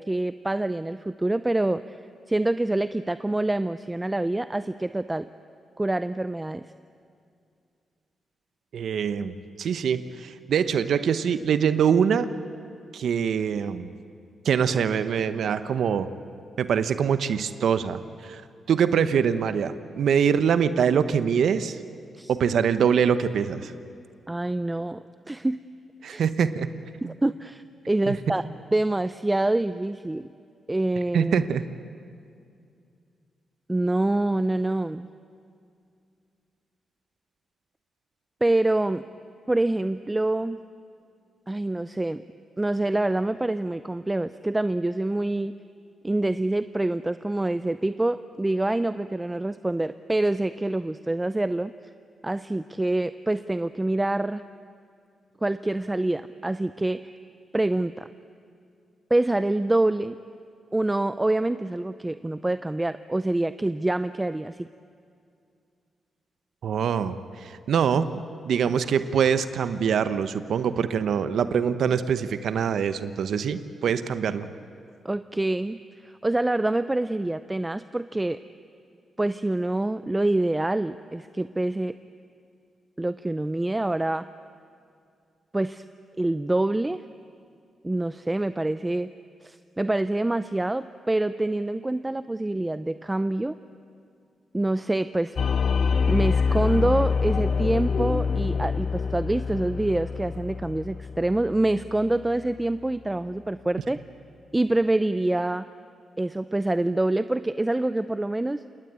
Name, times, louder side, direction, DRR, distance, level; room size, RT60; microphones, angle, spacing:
voice 1, 0.1-2.0 2.3-5.3 5.8-6.7 22.2-22.3 24.3-25.6 26.1-26.2 27.0-28.4 28.7-30.3 30.7-31.3 33.7-35.1 38.4-39.0 39.5-40.6 41.5-42.2 42.6-45.5 46.0-51.7 52.2-54.4 55.4-57.1 57.5-58.1 59.1-60.2 60.7-64.7 75.0-78.4 79.2-81.9 83.0-84.3 85.5-85.8 86.2-87.0 87.8-89.1 89.4-93.5 94.5-95.4 96.1-104.0 104.5-105.6 106.2-108.6, right 2 dB, 15° right, 13 dB, 0.5 m, -26 dB
voice 2, 8.7-12.3 12.9-13.9 14.4-16.1 16.6-18.4 18.7-21.8 22.3-23.7 26.0-26.7 27.0-27.1 28.1-28.2 31.1-31.6 66.6-74.5, right 7 dB, 70° right, 12 dB, 1.0 m, -24 dB
sound 1, 95.4-102.2, left 5 dB, 50° left, 0.7 m, -26 dB
29.0 x 19.0 x 9.0 m, 2.4 s
cardioid pair, 100°, 0 cm